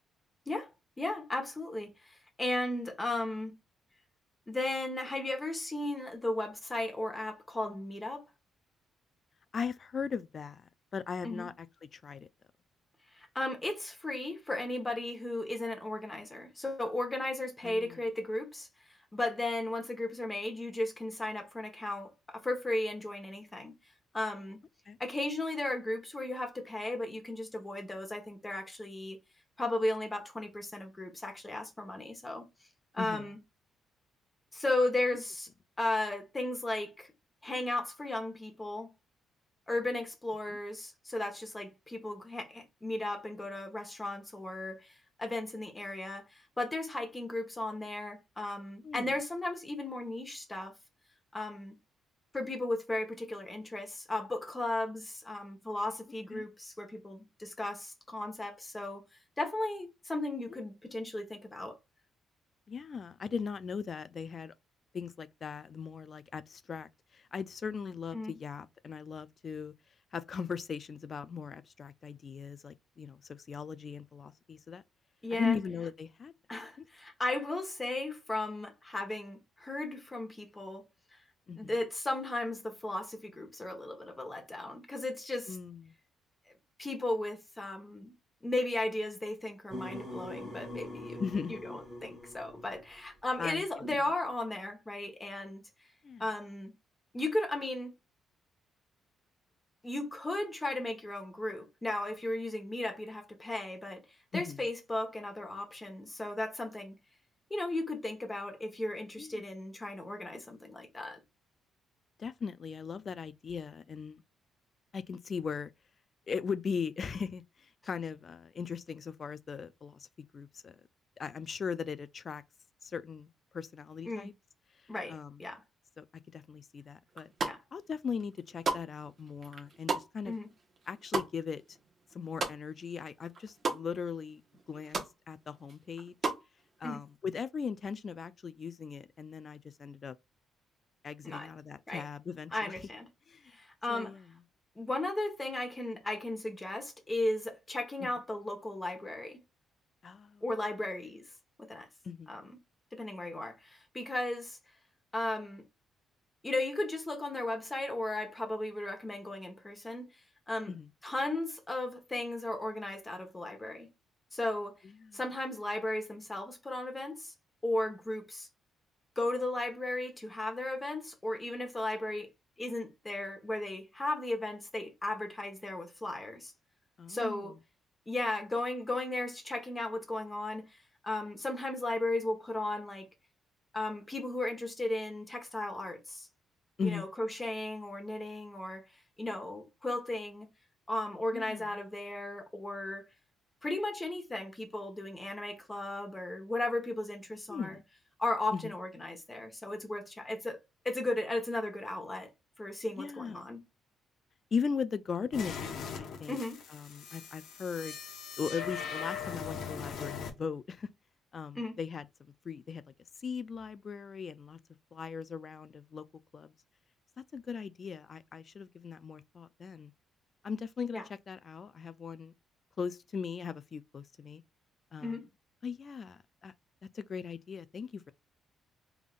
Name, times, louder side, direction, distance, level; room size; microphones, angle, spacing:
voice 1, 1.0-3.5 4.5-8.2 11.2-11.5 13.1-18.7 19.1-23.7 24.1-24.6 25.0-29.2 29.6-32.4 32.9-33.4 34.5-35.5 35.8-37.1 37.4-38.9 39.7-50.7 51.3-51.7 52.3-59.0 59.4-61.8 68.1-68.3 75.2-75.6 76.5-80.8 81.6-85.6 86.8-88.1 88.4-91.2 91.5-95.6 96.2-96.7 97.1-97.9 99.8-104.0 104.3-107.0 107.5-111.2 124.1-124.3 124.9-125.6 127.4-127.6 130.3-130.5 136.8-137.0 141.2-141.5 141.9-142.0 142.5-143.1 143.5-144.2 144.8-149.4 150.4-151.2 151.7-151.9 152.3-152.5 152.9-154.6 155.1-155.6 156.4-160.1 160.5-160.7 161.0-163.9 164.3-164.8 165.1-167.3 167.6-168.5 169.2-172.3 172.6-176.5 177.1-177.6 178.1-183.1 183.7-186.3 186.8-188.8 189.2-190.5 190.9-193.1 193.6-197.8 198.2-200.6 200.8-202.3 202.6-203.6 206.3-206.6 211.5-211.7 220.9-221.0 225.0-225.2, left 2 dB, 20° left, 1.1 m, -35 dB
voice 2, 9.5-12.3 17.6-18.0 24.9-25.0 33.0-33.3 40.5-40.6 48.8-49.1 56.3-56.5 60.5-60.6 62.7-64.5 64.9-69.7 70.1-74.8 75.3-76.3 76.8-76.9 81.5-81.7 85.5-85.9 91.2-91.6 93.4-94.0 96.0-96.3 104.3-104.6 109.2-109.4 112.2-114.2 114.9-115.7 116.3-120.8 121.2-122.4 122.8-124.3 125.1-125.4 126.0-126.1 126.3-127.3 127.7-130.3 130.9-131.6 132.1-134.4 134.7-135.0 135.3-136.3 136.8-140.2 141.0-142.8 143.3-143.5 143.9-144.2 148.0-148.1 150.0-150.4 152.0-152.4 160.7-160.9 165.0-165.2 177.0-177.6 186.8-187.1 191.3-191.7 197.5-197.8 198.5-198.7 203.0-203.5 204.5-206.4 206.7-208.0 208.4-210.9 211.3-212.1 212.4-212.8 213.2-214.6 214.9-216.0 216.3-216.5 217.3-219.9 220.4-221.0 221.3-222.3 222.8-224.4 224.9-225.2 225.6-226.5 226.9-228.1, left 6 dB, 45° left, 0.3 m, -39 dB
sound 1, 89.7-93.0, left 1 dB, 25° right, 1.5 m, -43 dB
Smacking Popping Lips, 127.1-127.8 128.2-133.0 133.2-133.8 134.2-134.3 134.5-135.1 135.5-136.5, right 3 dB, 45° right, 1.0 m, -35 dB
sound 2, 205.3-210.3, left 7 dB, 75° left, 0.8 m, -40 dB
3.6 x 3.4 x 2.4 m
cardioid pair, 90°, 0 cm